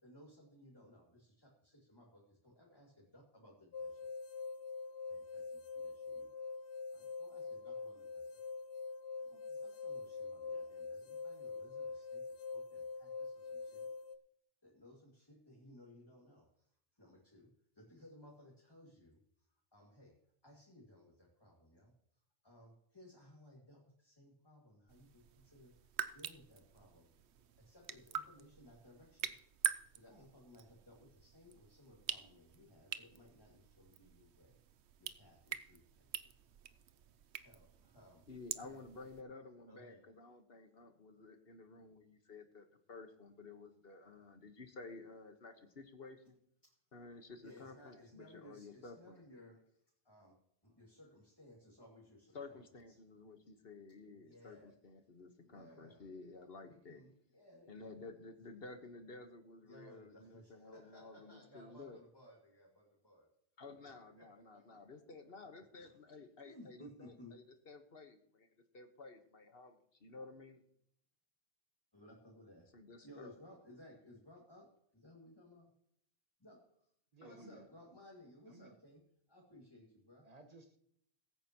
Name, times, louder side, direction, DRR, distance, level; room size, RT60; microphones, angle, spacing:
voice 1, 0.0-4.1 5.1-6.3 6.9-8.4 9.2-13.9 14.6-19.5 19.7-21.9 22.4-27.1 27.6-29.3 29.9-34.6 35.0-36.3 37.4-38.3 38.6-38.9 39.7-40.1 46.6-46.8 47.4-49.8 50.0-50.4 50.6-53.0 54.2-54.8 55.4-56.1 56.7-58.1 59.7-63.3 63.7-65.0 65.8-66.0 66.4-67.3 71.9-72.7 73.0-75.7 76.4-76.9 77.2-80.3, left 1 dB, 20° left, -3 dB, 2.4 m, -60 dB
sound 1, 3.7-14.2, left 4 dB, 85° left, 1.1 m, -44 dB
sound 2, 24.9-39.2, right 9 dB, 85° right, 1.0 m, -46 dB
voice 2, 38.3-46.4 46.9-49.2 52.3-57.0 57.7-62.0 63.6-68.5 68.7-70.6 72.7-73.3 77.2-77.6, left 3 dB, 65° left, 7 dB, 1.6 m, -53 dB
voice 3, 77.1-77.7 78.5-78.8 80.2-80.8, right 3 dB, 35° right, 5 dB, 1.5 m, -58 dB
22.0 x 9.1 x 3.0 m, 0.70 s
omnidirectional pair, 1.1 m